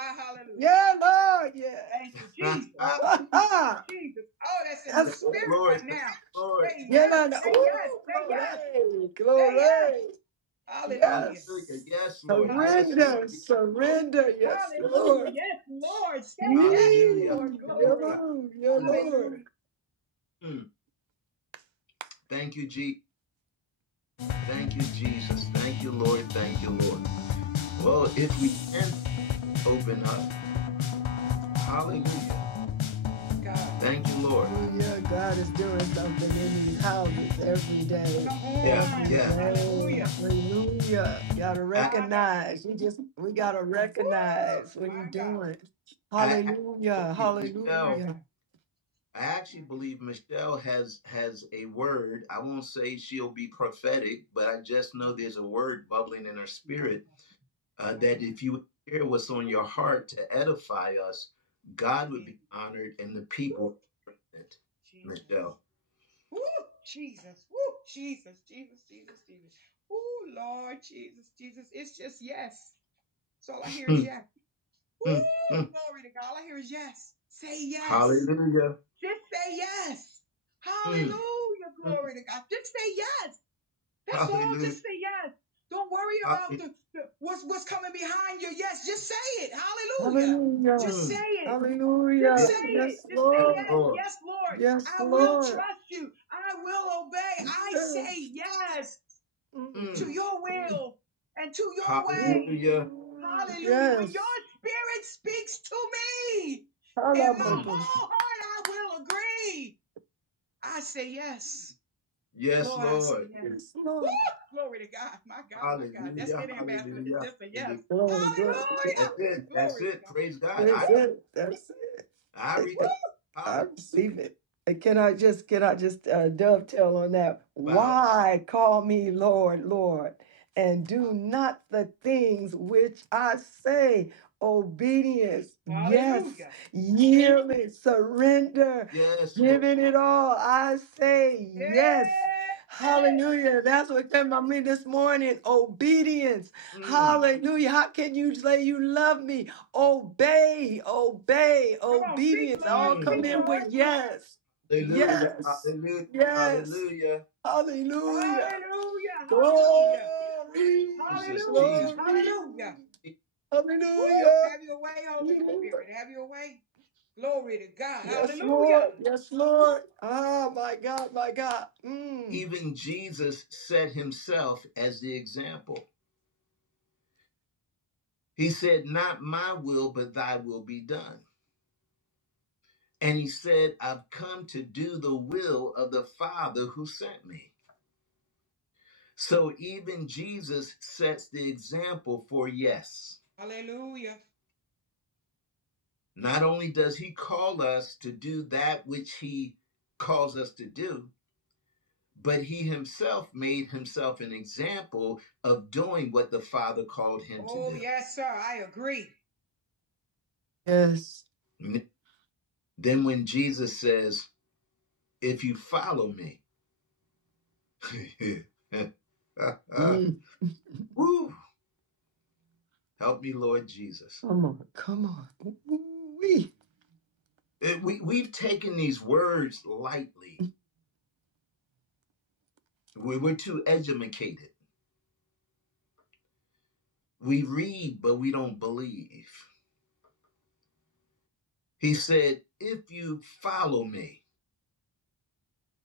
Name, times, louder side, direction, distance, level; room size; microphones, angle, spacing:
voice 1, 0.0-0.7 1.9-2.7 3.0-3.2 3.9-5.1 5.3-6.1 6.6-8.6 9.4-9.9 10.7-11.4 12.5-13.1 14.4-18.1 18.7-19.4 26.5-26.9 33.3-34.3 35.5-36.4 36.7-37.6 38.2-40.1 41.8-42.3 44.0-45.4 47.8-48.1 55.0-55.1 56.6-56.9 57.9-58.1 59.3-59.6 62.2-62.3 63.5-63.7 64.9-65.1 66.3-72.6 73.4-74.2 75.0-77.1 77.3-78.0 79.0-80.2 80.6-83.3 84.1-85.3 85.7-86.7 86.9-90.4 90.8-91.5 92.2-92.9 93.3-94.6 94.8-98.9 99.9-100.9 101.4-102.6 103.2-106.6 107.1-109.7 110.6-111.7 112.6-113.5 114.0-117.8 118.1-119.1 119.5-119.8 120.8-121.0 122.7-123.1 135.7-136.5 141.6-143.2 151.9-153.7 158.1-160.0 161.0-162.8 164.0-166.6 167.2-168.9 193.4-194.2 207.4-209.1, right 1 dB, 20° right, 1.0 m, -33 dB
voice 2, 0.6-1.9 3.0-3.8 4.9-5.5 6.9-10.1 11.0-11.3 12.3-15.3 16.4-19.3 34.5-38.3 38.6-45.6 46.1-48.1 90.0-91.0 91.5-93.6 94.5-95.6 97.4-98.0 99.6-99.9 102.2-102.4 103.6-104.1 107.0-107.8 113.4-114.1 117.9-118.6 119.0-119.1 120.6-122.0 122.6-122.9 123.5-124.3 124.7-130.1 130.6-134.1 134.4-136.2 136.7-139.0 139.4-142.1 142.8-154.2 154.9-155.3 156.1-156.6 157.4-158.5 159.3-161.2 161.5-162.4 163.5-164.5 165.2-165.8 168.0-172.4 210.7-211.2 219.8-220.1 220.4-220.8 224.2-226.5 230.4-230.5, right 8 dB, 75° right, 0.6 m, -25 dB
voice 3, 2.4-3.0 5.4-5.8 6.3-6.7 11.1-11.2 11.5-13.2 13.8-13.9 16.5-17.4 17.8-17.9 18.8-18.9 20.4-20.6 22.3-22.9 24.5-27.0 27.3-27.5 27.8-28.9 29.6-30.2 31.6-32.4 33.8-34.5 38.6-39.3 41.7-41.9 46.2-46.4 47.2-48.0 49.1-57.0 57.8-58.6 58.9-61.3 61.6-62.2 62.5-63.7 64.3-64.4 65.0-65.5 73.6-74.1 75.0-75.2 75.5-75.6 77.8-78.8 80.8-81.1 81.8-81.9 84.1-84.7 86.2-86.4 90.8-91.2 92.4-92.5 93.7-94.0 99.7-100.1 101.8-102.8 107.4-107.7 112.3-113.2 115.6-117.2 117.5-117.8 119.0-120.9 122.3-122.7 123.4-123.6 127.7-127.9 138.9-139.6 146.7-147.2 152.7-153.1 154.7-156.0 156.3-157.2 161.1-161.9 172.3-175.8 178.4-181.2 183.0-187.5 189.2-193.2 196.2-199.5 200.0-201.1 202.2-207.8 211.6-211.8 212.8-214.3 215.2-216.3 217.8-218.4 218.7-218.9 219.4-220.0 221.0-221.5 223.0-224.2 227.6-230.4 233.0-234.5 237.2-239.4 241.8-244.2, left 3 dB, 40° left, 1.1 m, -29 dB
sound 1, 24.2-41.6, left 9 dB, 85° left, 0.6 m, -31 dB
3.3 x 2.8 x 4.0 m
wide cardioid pair, 50°, 47 cm